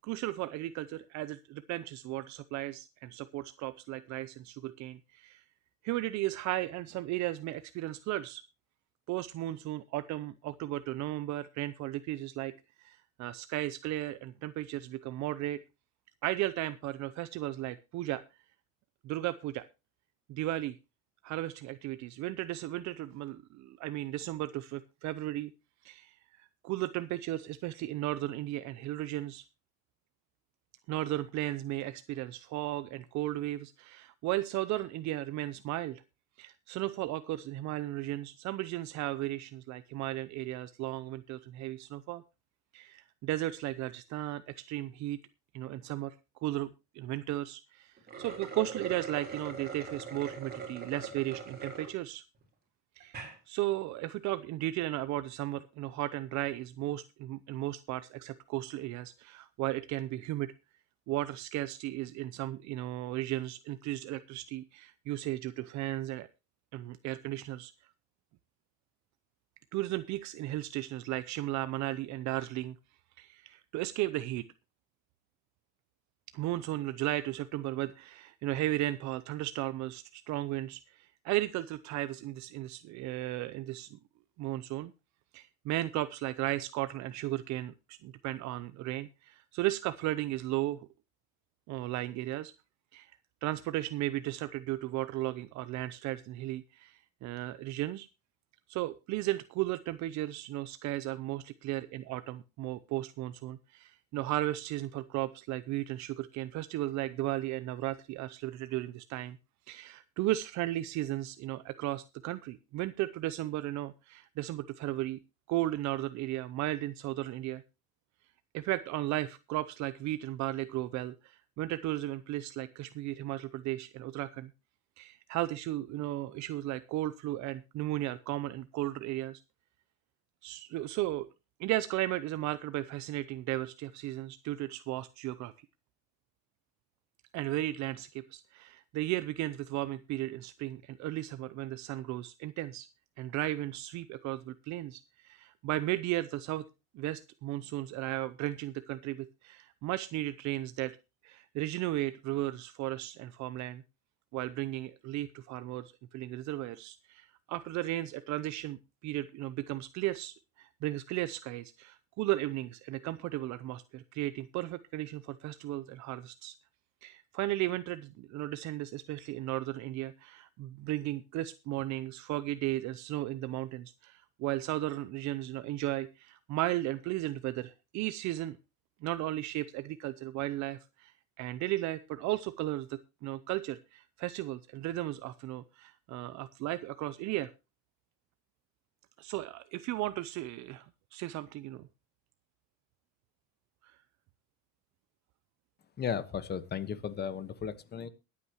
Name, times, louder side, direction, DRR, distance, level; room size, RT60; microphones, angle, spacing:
voice 1, 0.0-5.4 5.8-8.4 9.1-15.6 16.2-18.2 19.0-19.7 20.3-20.8 21.2-25.5 25.8-29.5 30.9-36.0 36.4-42.2 42.7-45.2 45.5-46.1 46.4-52.2 53.0-60.5 61.1-66.3 66.7-67.7 69.7-72.7 73.2-74.5 76.3-84.0 84.4-84.9 85.3-90.9 91.7-92.5 92.9-93.1 93.4-98.1 98.7-109.4 109.7-115.2 115.5-117.6 118.5-124.5 125.0-129.4 130.4-131.3 131.6-135.5 137.3-142.9 143.2-146.6 146.9-151.0 151.2-153.8 154.3-166.5 167.0-178.6 179.0-187.5 189.2-190.9 191.1-191.9 193.8-193.9, right 16 dB, 70° right, 14 dB, 0.7 m, -35 dB
sound 1, 48.0-51.9 52.4-52.5 53.0-53.4, right 6 dB, 35° right, 4.0 m, -41 dB
voice 2, 196.0-198.1, left 7 dB, 35° left, 14 dB, 1.3 m, -35 dB
22.0 x 8.6 x 3.0 m, 0.27 s
cardioid pair, 135°, 29 cm